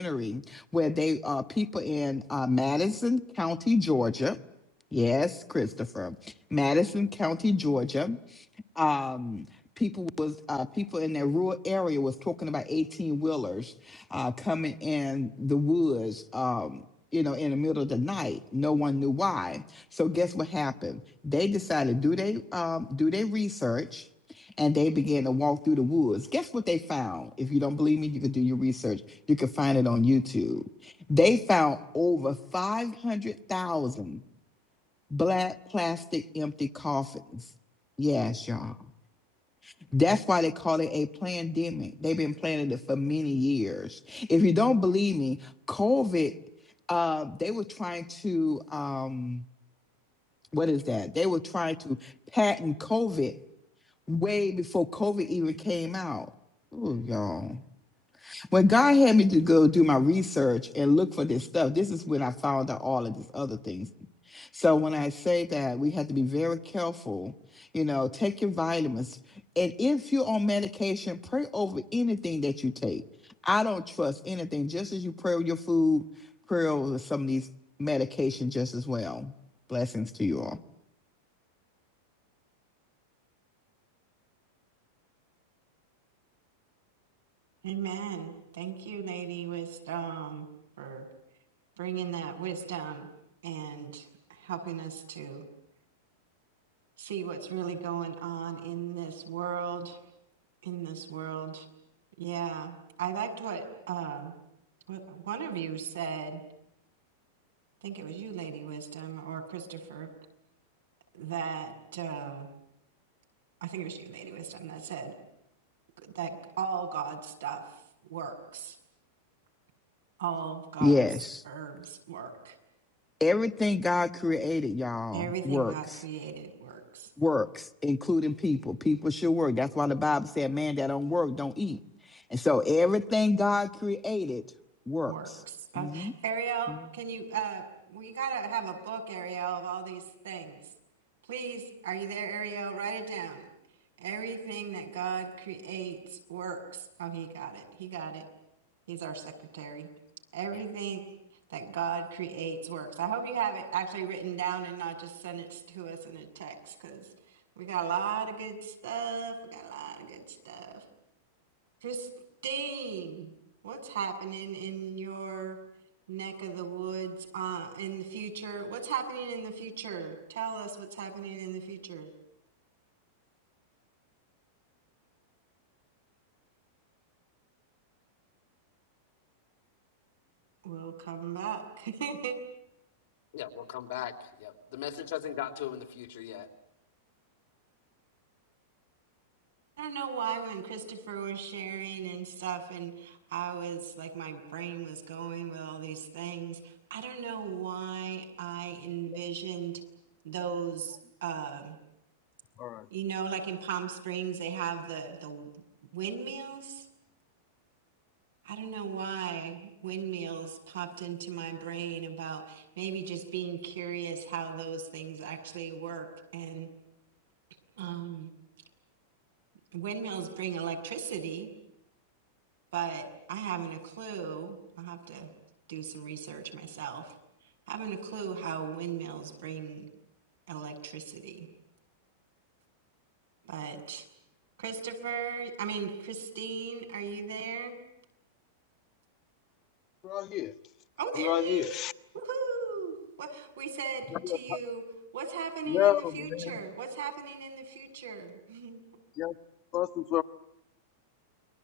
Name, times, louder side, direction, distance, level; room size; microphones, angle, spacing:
voice 1, 0.0-4.4 4.9-8.4 8.8-9.5 9.8-16.8 17.1-24.1 24.4-29.0 29.3-34.2 35.1-37.4 38.0-38.7 39.9-46.4 46.9-49.4 50.5-53.4 54.1-56.3 56.7-57.6 58.2-63.9 64.3-69.2 69.6-73.0 73.4-76.0 76.5-77.5 77.8-79.3 79.7-80.6 120.8-121.4 123.2-126.0 127.2-131.8 132.1-134.5 134.9-135.1 135.7-136.1 136.7-136.9, left 3 dB, 10° left, 1.3 m, -27 dB
voice 2, 87.6-90.5 90.8-91.0 91.8-93.1 93.4-95.4 97.0-100.0 100.6-101.7 102.2-104.3 104.9-106.4 107.8-110.1 111.1-112.5 113.6-115.1 116.0-117.8 118.1-118.8 120.2-121.0 121.4-122.6 125.1-127.1 135.1-140.6 141.3-143.5 144.0-148.2 148.9-149.9 150.3-151.0 151.5-157.1 157.6-160.8 161.8-162.1 162.4-163.3 163.6-165.6 166.1-172.1 180.6-182.4 189.8-199.8 200.2-201.8 202.9-205.6 205.9-206.9 208.4-216.7 217.8-218.3 219.7-221.5 222.7-225.3 225.7-227.1 227.7-229.9 230.5-231.5 233.4-234.1 234.6-237.8 241.0-241.7 242.1-244.1 244.3-244.8 245.1-248.8, right 7 dB, 80° right, 6.8 m, -36 dB
voice 3, 183.3-186.5, left 11 dB, 70° left, 3.7 m, -38 dB
voice 4, 202.6-202.9 240.0-240.6 241.1-241.9 244.1-244.6 245.6-246.6 249.1-249.4 249.7-250.2, left 14 dB, 40° left, 1.4 m, -30 dB
29.5 x 22.5 x 8.9 m
hypercardioid pair, 120°, 0 cm